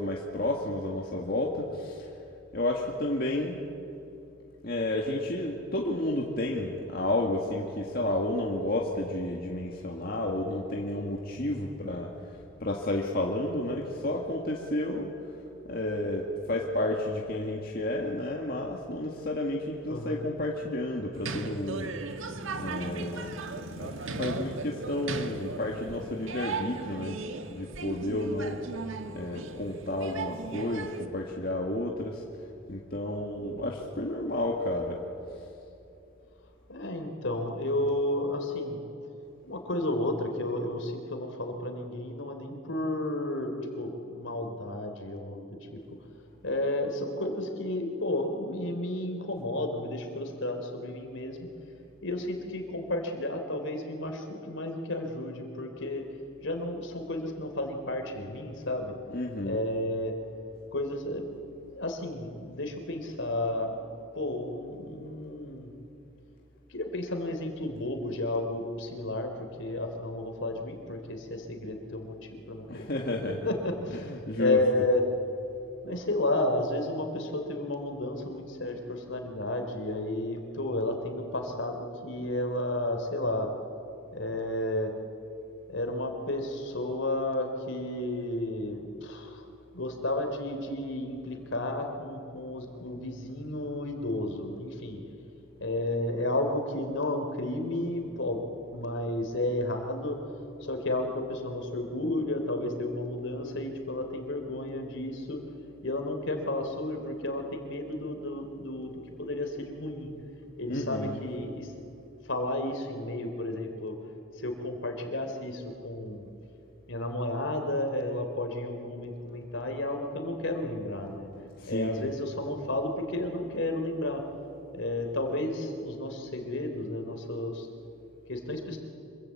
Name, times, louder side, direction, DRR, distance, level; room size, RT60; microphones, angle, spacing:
voice 1, 0.0-2.1 2.5-3.6 4.6-12.1 12.6-15.1 15.6-22.2 22.6-23.4 23.8-27.2 27.5-28.6 29.1-32.2 32.7-35.0 35.4-35.5 59.1-59.6 72.7-73.5 73.9-74.6 110.7-111.2 121.6-122.1, left 1 dB, 50° left, 0 dB, 1.9 m, -31 dB
voice 2, 19.9-20.2 36.7-38.8 39.4-45.8 46.4-51.5 52.0-56.0 56.4-59.0 59.4-60.1 60.7-61.2 61.6-65.7 66.7-75.0 75.8-83.5 84.1-84.9 85.7-89.5 89.7-95.0 95.6-100.2 100.6-105.4 105.8-110.1 110.6-111.7 112.2-114.0 114.4-116.3 116.9-121.3 121.7-124.2 124.7-127.7 128.3-128.8, left 1 dB, 70° left, 5 dB, 3.3 m, -32 dB
sound 1, 21.1-31.1, right 3 dB, 80° right, 1.5 m, -37 dB
26.0 x 22.5 x 8.5 m, 2.7 s
head